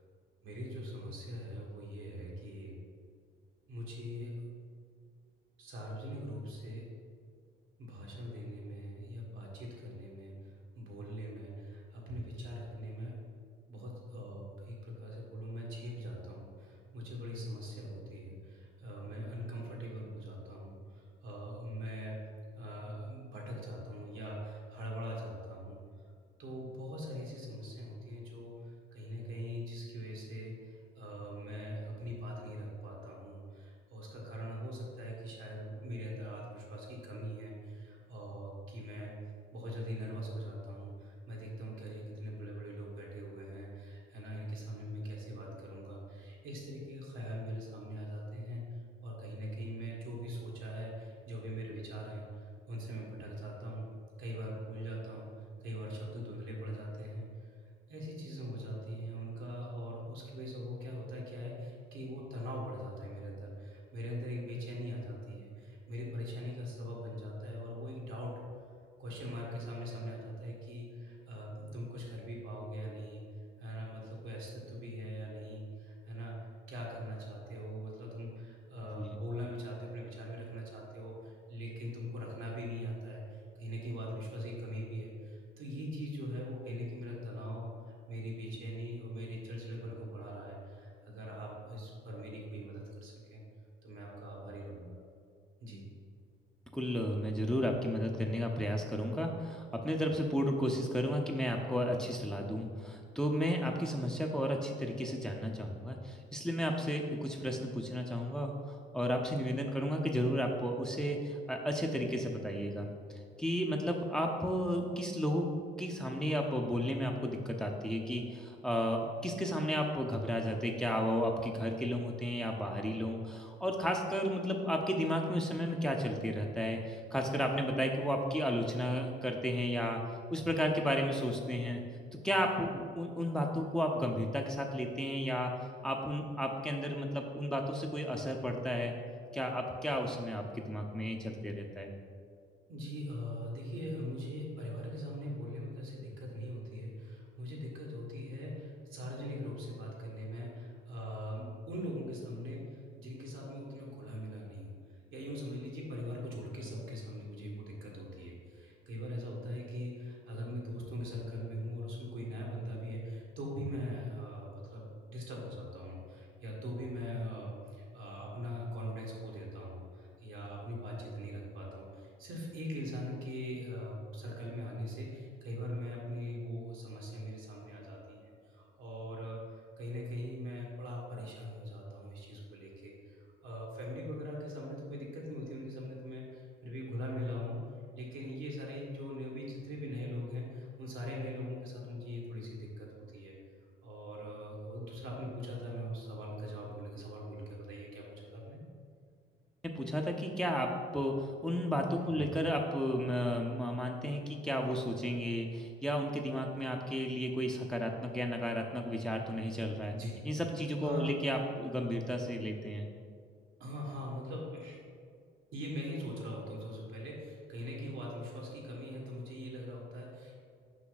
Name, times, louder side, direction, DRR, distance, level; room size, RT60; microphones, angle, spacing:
voice 1, 0.4-2.8 3.7-4.3 5.6-6.9 7.8-13.2 13.7-22.2 22.6-25.8 26.4-39.1 39.5-53.9 54.2-55.3 55.6-68.4 69.0-73.2 73.6-93.4 93.8-95.0 95.6-95.8 142.7-187.6 187.9-193.3 193.8-198.6 202.1-202.2 209.9-210.2 210.8-211.2 213.6-214.8 215.5-220.4, equal, 80° right, -2 dB, 1.8 m, -42 dB
voice 2, 96.7-112.9 113.4-115.5 115.8-130.0 130.3-131.8 132.2-135.5 135.8-138.9 139.3-141.9 199.6-209.9 210.2-212.9, equal, 5° left, 1 dB, 0.7 m, -33 dB
6.0 x 5.5 x 4.0 m, 2.1 s
cardioid pair, 90°, 20 cm